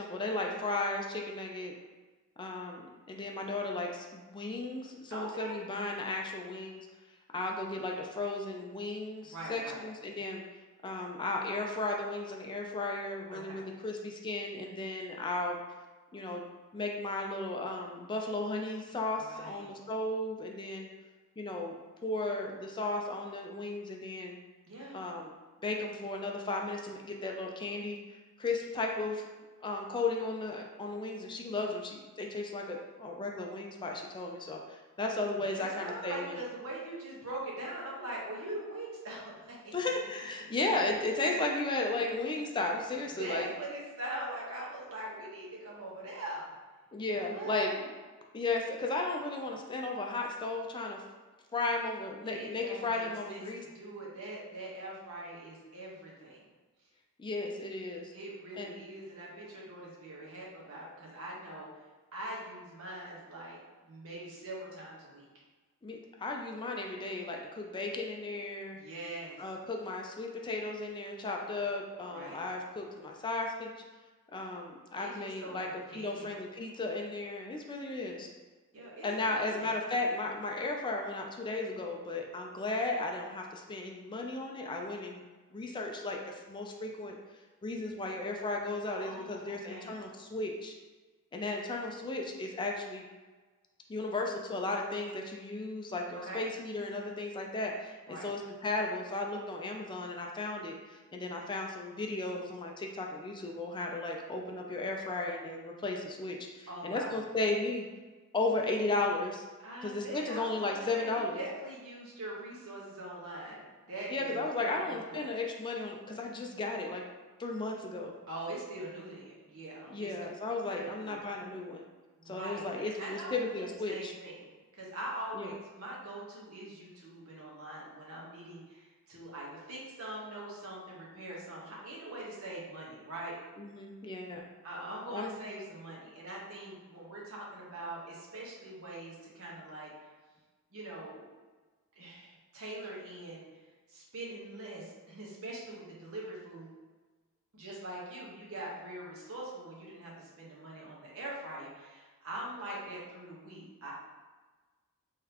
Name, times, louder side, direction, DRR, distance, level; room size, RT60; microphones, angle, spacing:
voice 1, 0.0-1.7 2.4-6.9 7.3-10.4 10.8-15.6 16.1-16.4 16.7-20.9 21.4-21.8 22.0-24.4 24.9-25.3 25.6-29.3 29.6-36.4 39.7-43.5 46.9-47.7 48.3-51.0 51.5-53.6 57.2-58.1 58.5-58.8 65.8-68.8 69.4-73.7 74.3-78.3 79.0-87.2 87.6-90.7 91.3-93.0 93.9-107.9 108.3-109.4 109.8-111.4 114.1-117.0 117.4-118.1 119.9-121.8 122.3-124.1 125.3-125.6 133.6-134.5 135.1-135.3, left 2 dB, 20° left, 1 dB, 0.4 m, -35 dB
voice 2, 5.1-5.6 9.2-9.9 13.3-13.7 19.2-19.7 24.7-25.0 35.3-39.7 43.2-46.5 47.3-47.9 52.2-56.5 58.1-61.7 62.1-65.2 68.7-69.4 72.1-72.4 75.0-76.4 78.7-79.7 88.9-89.9 96.1-96.4 98.1-98.3 106.7-107.2 109.6-115.3 118.3-120.1 120.7-121.2 122.2-123.5 123.9-133.4 134.6-139.9 140.7-141.3 142.0-143.4 143.9-146.7 147.5-153.9, right 1 dB, 70° right, -4 dB, 1.1 m, -43 dB
3.8 x 3.5 x 2.9 m, 1.3 s
head